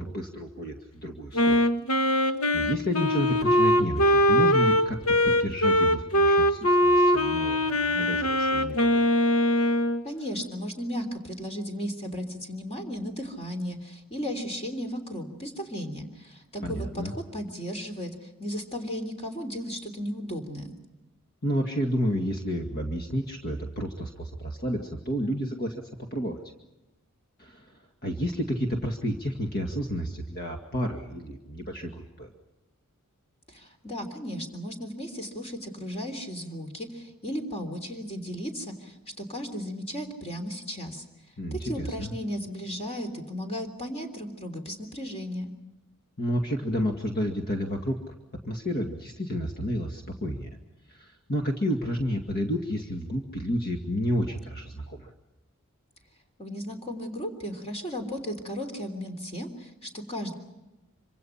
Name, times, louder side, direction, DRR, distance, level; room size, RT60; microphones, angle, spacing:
voice 1, 0.0-1.7 2.1-9.0 16.6-17.1 21.4-25.8 26.1-26.4 27.4-32.3 41.4-42.1 46.2-48.0 48.3-50.5 50.9-55.1, equal, 45° left, 3 dB, 2.2 m, -31 dB
Wind instrument woodwind instrument, 1.3-10.0, equal, 70° left, 1.6 m, -22 dB
voice 2, 10.0-20.7 33.5-41.1 41.5-45.5 56.4-60.3, equal, 30° left, 5 dB, 3.3 m, -35 dB
26.0 x 25.5 x 5.8 m, 1.0 s
head